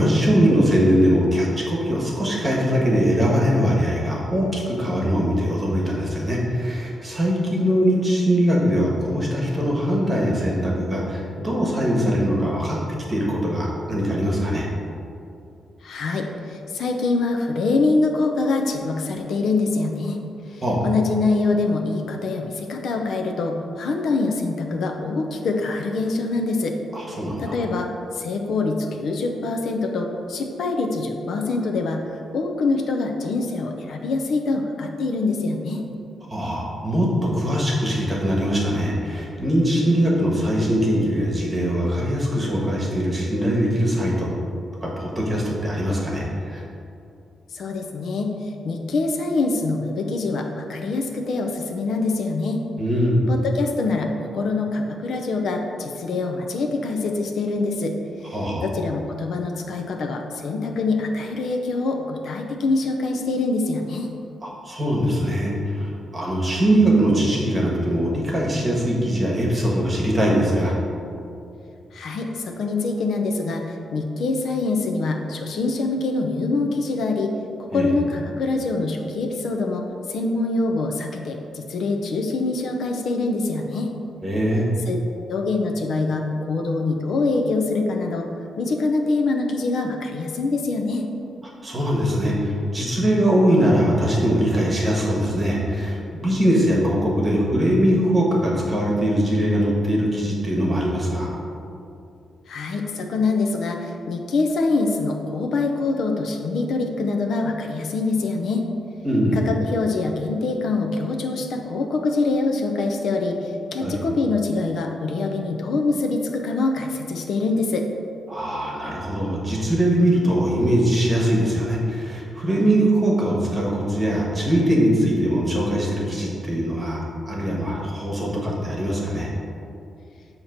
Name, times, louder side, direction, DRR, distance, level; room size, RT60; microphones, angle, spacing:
voice 1, 0.0-12.8 13.1-14.7 20.6-20.8 26.9-27.6 36.3-44.3 44.8-46.6 52.8-53.2 58.3-58.7 64.6-70.7 77.7-77.9 84.2-84.8 91.6-101.3 109.0-109.4 113.8-114.0 118.3-129.3, equal, 20° right, -3 dB, 1.2 m, -21 dB
voice 2, 15.8-20.2 20.5-26.8 27.4-32.0 32.3-35.8 47.5-48.3 48.6-52.6 53.3-58.0 58.3-58.4 58.6-64.1 71.9-77.3 77.6-83.9 84.9-85.0 85.3-88.3 88.6-91.1 102.5-108.7 109.3-117.9, left 3 dB, 65° left, 2 dB, 0.5 m, -24 dB
6.5 x 2.9 x 5.7 m, 2.6 s
cardioid pair, 145°, 0 cm